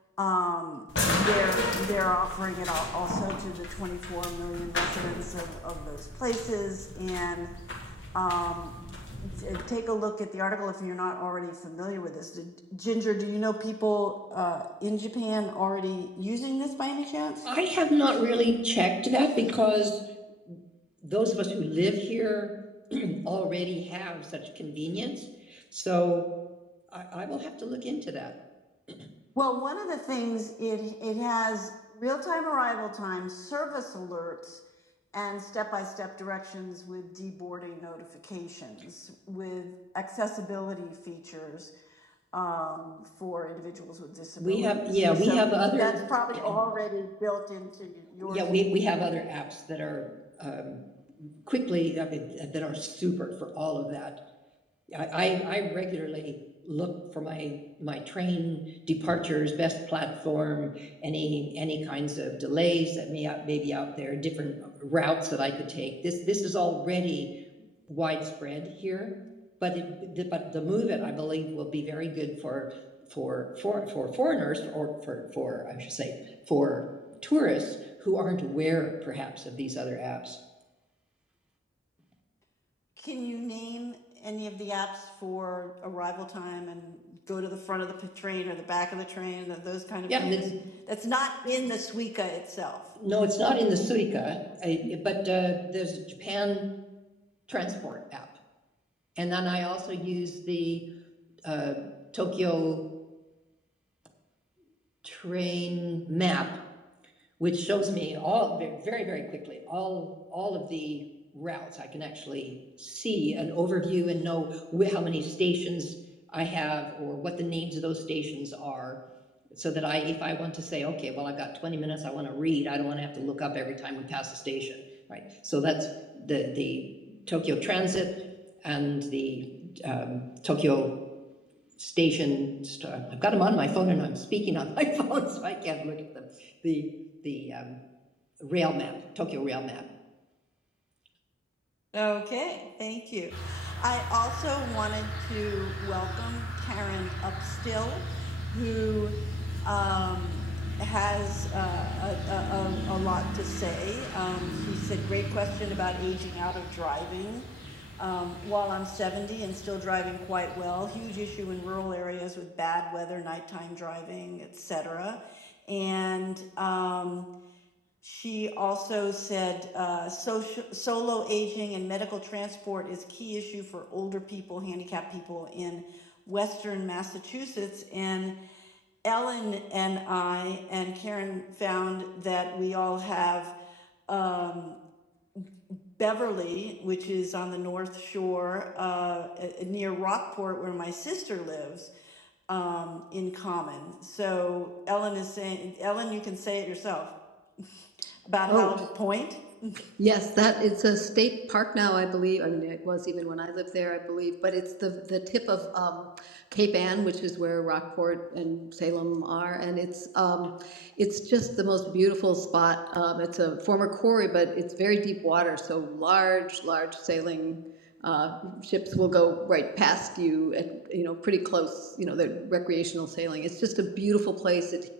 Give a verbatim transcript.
Um, they're, they're offering it also to the twenty-four million residents of, of those places. And um, take a look at the article if you're not already familiar with this. Ginger, do you know people uh, in Japan already using this by any chance? I have not really checked that because those of us who live here already have such convenience. So I, I will have to look into that. Well, one of the things, it, it has real-time arrival times, service alerts, and step-by-step directions with deboarding notifications, with accessibility features um, for individuals with disabilities. We have, yeah, we so have other. That's probably already built into your. Yeah, we, we have other apps that are um, quickly, I mean, that are super for all of that. I, I, I regularly look for my my train departures, best platform, any any kinds of delays that may, may be out there, different routes that I could take. This this is already widespread here, but it, but the Move It, I believe, will be very good for for for for foreigners, or for for I should say for tourists who aren't aware perhaps of these other apps. Can you name any of the apps for arrival time and go to the front of the train or the back of the train, those kind of yeah, things? That's not in the Suica itself. No, it's not in the Suica, I, but uh, there's a Japan Transport app. And then I also use the uh, Tokyo train map, which shows me all very, very quickly, all, all of the routes. I can actually see an overview and know how many stations I have or what the names of those stations are, so that I, if I want to say, okay, well, I've got twenty minutes, I want to read, I don't want to have to look up every time we pass a station, right? So that's the, the Tokyo Transit and the um, Tokyo Station. I've got them on my phone and I'm speaking on my phone, so I can't look at them. The, the um, rail map, Tokyo rail map. Okay, thank you. I also wanted to welcome Karen Upstill, who um, has uh, a, a, a lot to say. Um, she said, great question about aging out of driving. Um, while I'm seventy and still driving quite well, huge issue in rural areas with bad weather, nighttime driving, et cetera. And um, she also said uh, social, solo aging and medical transport is a key issue for older people, handicapped people in Western Massachusetts. And Ellen and I and Karen found that we all have um, Beverly, which is on the North Shore uh, near Rockport, where my sister lives, um, in common. So Ellen is saying, Ellen, you can say it yourself. About oh. Howell Point? Yes, that it's a state park now, I believe. I mean, it was even when I lived there, I believe. But it's the the tip of um, Cape Ann, which is where Rockport and Salem are, and it's um, it's just the most beautiful spot. Um, it's a former quarry, but it's very deep water, so large, large sailing uh, ships will go right past you, at you know, pretty close. You know, the recreational sailing. It's just a beautiful place. It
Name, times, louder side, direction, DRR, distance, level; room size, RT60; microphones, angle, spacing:
voice 1, 0.2-7.5 7.8-8.7 9.2-17.5 29.4-34.6 35.1-41.7 42.0-42.1 42.3-44.7 45.3-48.4 83.0-90.5 90.9-92.8 94.8-94.9 141.9-149.1 149.6-150.4 150.8-167.3 168.0-178.7 179.0-184.8 185.4-197.1 197.6-199.9, left 1 dB, 15° left, 6 dB, 0.5 m, -33 dB
sound 1, 0.9-9.6, left 1 dB, 65° left, 1.6 m, -33 dB
voice 2, 17.4-20.0 20.5-20.6 21.0-22.6 22.9-26.3 26.9-28.3 28.9-29.1 44.4-46.0 46.5-46.6 48.2-50.0 50.4-50.8 51.2-54.1 54.9-56.4 56.6-67.3 67.9-69.1 69.6-72.7 73.1-76.8 77.2-80.4 90.1-90.6 93.0-96.6 97.5-98.3 99.2-100.8 101.4-101.9 102.1-102.8 105.0-106.5 107.4-111.0 111.3-115.9 116.3-119.0 119.6-124.8 125.1-125.9 126.1-128.1 128.6-130.9 131.8-136.9 137.2-137.8 138.4-139.8, equal, 5° right, 2 dB, 1.0 m, -30 dB
sound 2, 143.3-161.8, equal, 90° left, 3.7 m, -35 dB
voice 3, 200.0-209.9 210.1-217.6 218.0-224.9, right 4 dB, 55° right, 10 dB, 0.4 m, -27 dB
8.6 x 6.8 x 6.6 m, 1.1 s
head